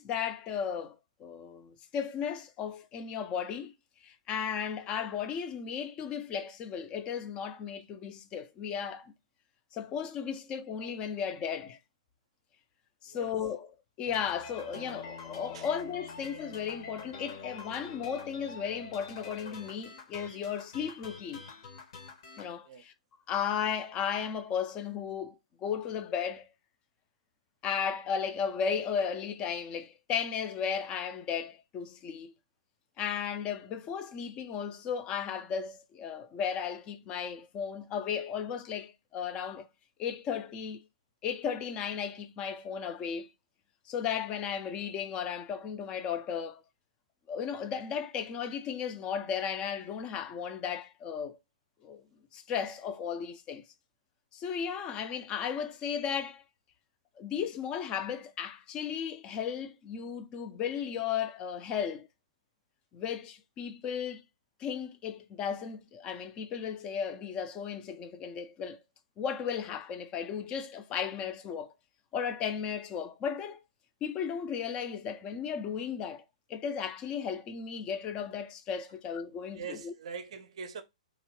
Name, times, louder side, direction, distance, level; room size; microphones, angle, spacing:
voice 1, 0.0-3.7 4.0-9.1 9.7-11.8 13.0-13.7 14.0-21.5 22.4-22.9 23.3-26.5 27.6-32.3 33.0-39.7 40.0-40.8 41.2-43.3 43.9-46.6 47.3-51.4 51.8-52.0 52.3-53.6 54.3-56.4 57.2-62.1 62.9-64.2 64.6-68.8 69.2-71.7 72.1-73.6 74.0-76.2 76.5-79.9, left 7 dB, 25° left, 0.4 m, -35 dB
sound 1, 14.1-22.5, left 4 dB, 50° left, 0.9 m, -46 dB
voice 2, 79.5-80.8, right 6 dB, 55° right, 0.4 m, -42 dB
2.9 x 2.7 x 3.0 m
figure-of-eight pair, 115°, 4 cm